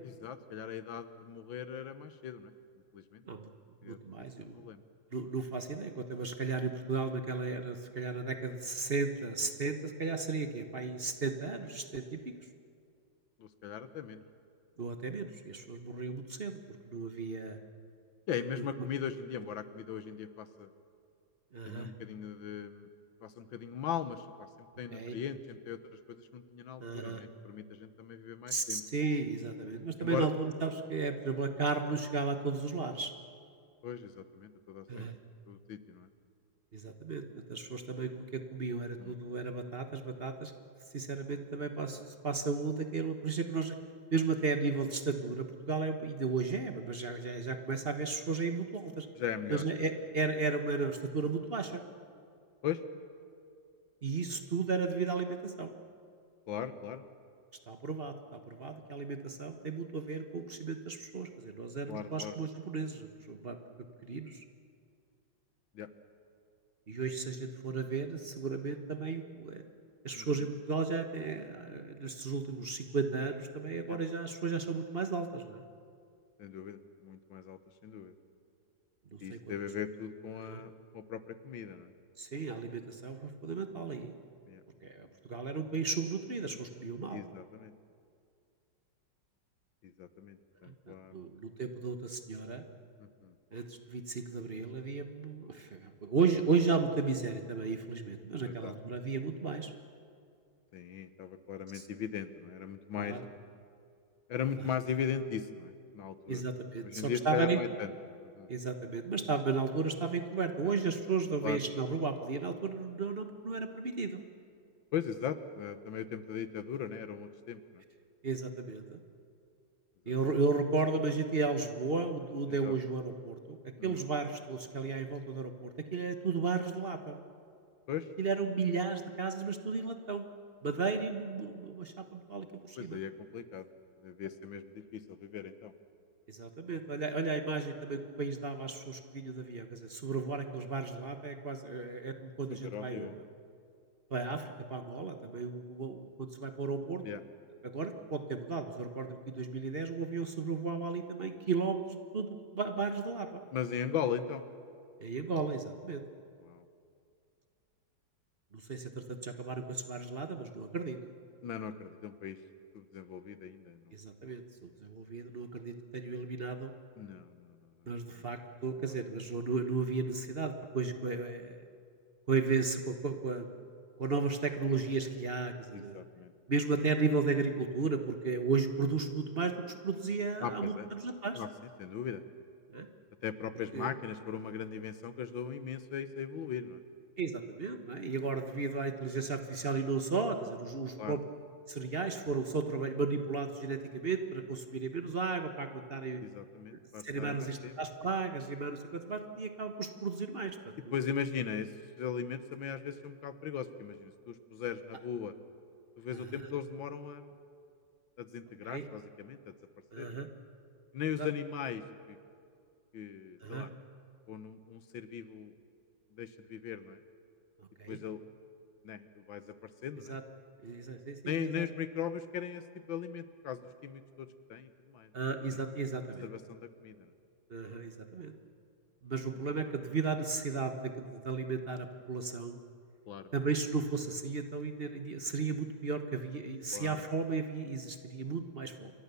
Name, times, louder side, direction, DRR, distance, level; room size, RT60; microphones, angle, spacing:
voice 1, 0.0-2.5 2.9-3.2 3.8-4.0 4.5-4.8 13.4-14.2 18.3-20.7 21.6-22.9 23.2-25.8 26.1-28.8 30.0-30.3 33.8-35.1 35.5-36.1 39.0-39.1 49.2-49.6 52.6-52.8 56.5-57.0 61.9-62.4 65.8-65.9 70.2-70.3 73.9-74.0 76.4-78.1 79.2-81.9 84.5-84.6 87.1-87.7 89.8-91.3 93.0-93.3 98.5-98.8 100.7-103.2 104.3-106.4 106.8-107.9 108.2-108.5 111.4-111.6 114.9-117.8 120.1-120.2 122.6-122.7 123.8-124.0 127.9-128.1 132.8-133.7 134.0-135.7 142.6-143.3 147.0-147.2 153.5-154.4 156.4-156.7 161.4-162.4 162.7-164.0 167.0-168.3 175.7-176.3 180.4-180.9 181.3-181.5 181.8-182.2 183.2-186.8 191.0-191.2 196.2-197.8 200.9-201.7 202.0-205.3 206.0-207.3 208.2-209.5 210.0-210.2 210.9-212.2 212.9-213.7 214.3-215.6 216.1-217.0 217.9-218.2 218.8-219.5 219.8-220.2 221.3-222.6 222.9-225.1 226.2-227.1 233.1-233.3 236.7-237.0, left 8 dB, 80° left, 12 dB, 1.8 m, -39 dB
voice 2, 3.8-4.6 5.1-12.3 14.8-17.6 18.6-18.7 21.5-21.9 24.9-25.2 26.8-27.2 28.5-33.1 34.9-35.2 36.7-37.2 37.5-40.5 40.9-43.8 44.1-49.1 49.5-51.8 54.0-55.7 57.7-63.6 64.0-64.4 66.9-69.6 70.0-75.6 79.1-79.4 80.5-80.6 82.2-84.1 84.8-87.2 90.6-92.6 93.5-99.7 101.7-101.9 103.0-103.2 106.3-107.6 108.5-114.2 118.2-119.0 120.1-127.2 128.2-130.3 130.6-133.0 136.3-143.2 144.1-147.0 147.6-152.3 152.5-153.4 155.0-156.0 158.5-161.0 163.9-166.7 167.9-171.6 172.3-173.5 174.0-176.0 176.5-179.5 179.8-181.4 182.7-182.9 183.7-183.9 187.2-191.2 191.7-196.2 197.0-200.9 206.1-206.3 208.6-208.8 209.9-210.3 211.2-211.3 213.4-213.7 217.6-218.0 220.1-220.2 220.6-221.7 225.1-226.3 227.5-228.3 229.0-232.6 233.3-238.9, right 4 dB, 35° right, 7 dB, 1.1 m, -34 dB
27.5 x 23.0 x 6.9 m, 2.4 s
omnidirectional pair, 2.1 m